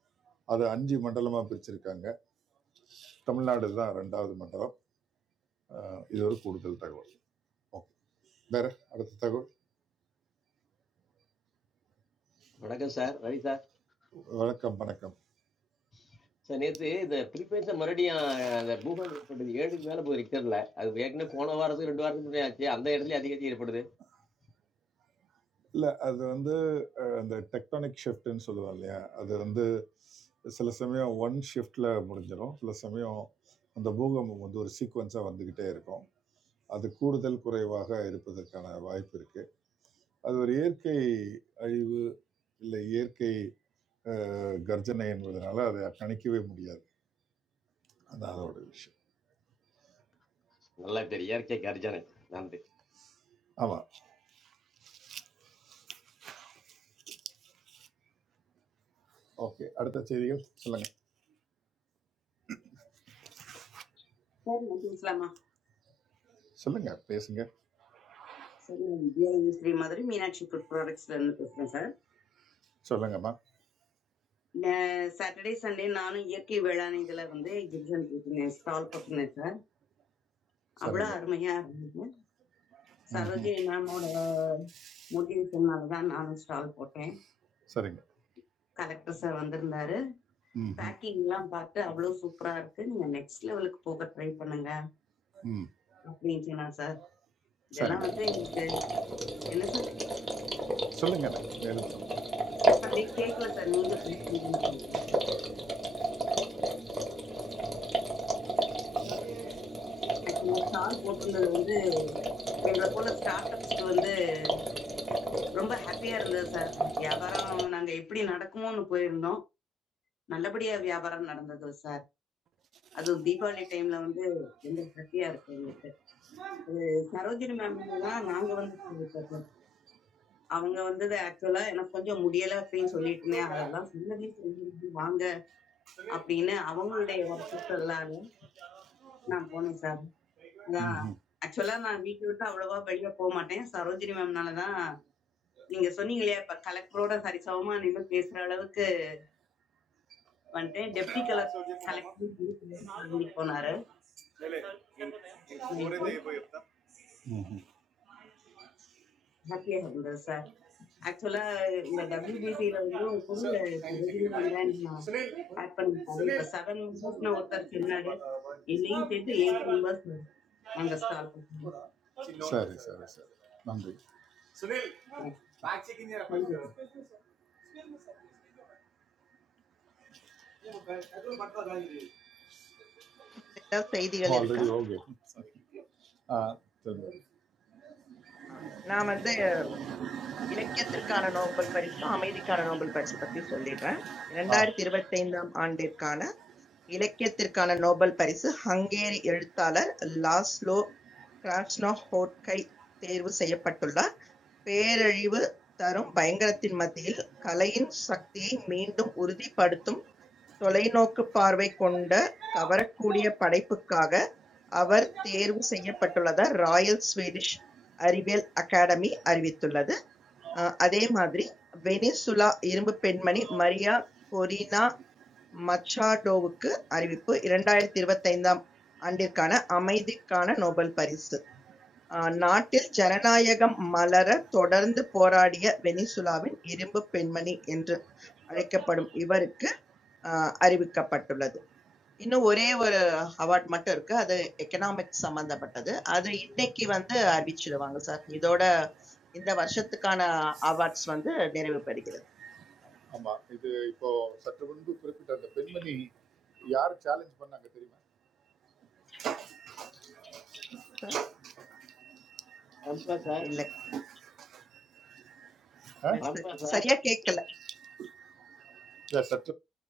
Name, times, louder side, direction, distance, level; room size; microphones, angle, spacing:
voice 1, 0.5-2.2 2.9-4.7 5.7-7.0 7.7-7.8 8.5-9.5 14.1-15.1 18.4-18.6 19.0-19.2 25.7-29.8 30.1-33.3 33.8-36.1 36.7-39.5 40.2-42.2 42.6-43.5 44.0-46.8 48.1-48.9 53.6-53.8 54.9-55.2 55.7-56.6 57.1-57.2 59.4-60.9 62.5-62.6 63.1-63.8 66.6-67.5 67.9-68.6 72.8-73.3 78.9-79.0 80.8-81.2 82.7-84.2 85.0-85.1 87.7-88.0 90.5-91.0 94.5-94.6 95.4-95.7 97.0-97.1 97.7-98.1 99.4-99.5 100.9-102.1 103.1-104.0 104.9-105.4 105.7-105.8 109.0-109.7 110.0-110.4 110.7-110.8 122.9-123.1 125.7-125.8 126.3-126.7 127.6-128.9 129.3-129.4 132.8-133.7 135.9-136.2 136.9-137.7 138.6-139.3 140.4-141.1 145.6-145.7 150.5-152.1 152.9-153.7 154.4-156.6 157.2-157.6 158.1-158.7 161.9-162.6 162.9-163.1 163.4-164.6 165.1-165.7 165.9-166.5 166.9-168.6 168.9-169.8 170.6-171.2 171.6-171.9 172.2-173.3 173.6-174.0 174.5-175.3 175.6-177.1 177.7-178.2 178.6-178.8 180.1-183.8 184.2-185.0 185.4-185.8 186.3-186.6 186.8-187.2 187.8-194.7 196.4-196.5 196.8-197.0 201.3-201.5 203.1-203.2 207.4-207.5 210.4-210.6 211.9-212.8 213.1-213.3 214.8-215.2 215.9-216.2 220.4-220.7 223.3-223.6 225.4-225.6 227.0-227.1 229.0-229.3 231.7-232.2 238.5-238.9 240.2-240.3 245.5-245.7 248.2-248.4 249.4-250.7 252.4-256.1 256.6-257.3 257.7-257.9 259.2-266.2 267.4-269.5, right 8 dB, 70° right, 0.3 m, -36 dB
voice 2, 12.6-13.6 16.5-23.9 50.8-52.0 52.3-52.5 262.8-263.4 266.2-266.8, left 2 dB, 30° left, 0.8 m, -33 dB
voice 3, 64.5-65.3 68.7-71.9 74.5-79.6 80.8-82.1 83.1-84.7 85.1-87.2 88.8-90.2 90.8-94.9 96.0-97.0 97.7-98.8 99.5-99.9 102.6-105.0 109.0-109.2 110.3-112.2 112.6-114.7 115.5-119.4 120.3-122.0 122.9-125.9 126.7-129.4 130.5-135.4 136.1-138.3 139.3-140.1 140.7-141.1 141.4-145.0 145.7-149.2 150.5-151.5 151.9-153.8 155.7-156.2 159.4-160.5 161.0-165.1 165.6-168.2 168.7-170.2 170.7-171.7 175.2-175.3 176.3-176.6, left 7 dB, 70° left, 0.8 m, -33 dB
sound 1, 98.0-117.6, right 1 dB, 20° right, 1.0 m, -33 dB
voice 4, 183.7-184.7 188.5-189.8 190.5-194.0 194.3-196.3 196.9-200.9 201.4-202.6 203.0-204.1 204.7-205.5 205.8-210.0 210.6-213.6 213.9-214.3 214.7-217.6 218.0-220.0 220.5-224.0 224.3-224.9 225.5-228.6 229.0-231.4 232.1-239.8 240.2-241.5 242.2-248.9 249.3-252.2 259.1-259.2 261.0-261.2 263.4-263.6 266.7-267.4, left 1 dB, 5° left, 0.5 m, -27 dB
3.3 x 2.0 x 3.1 m
cardioid pair, 95°, 0 cm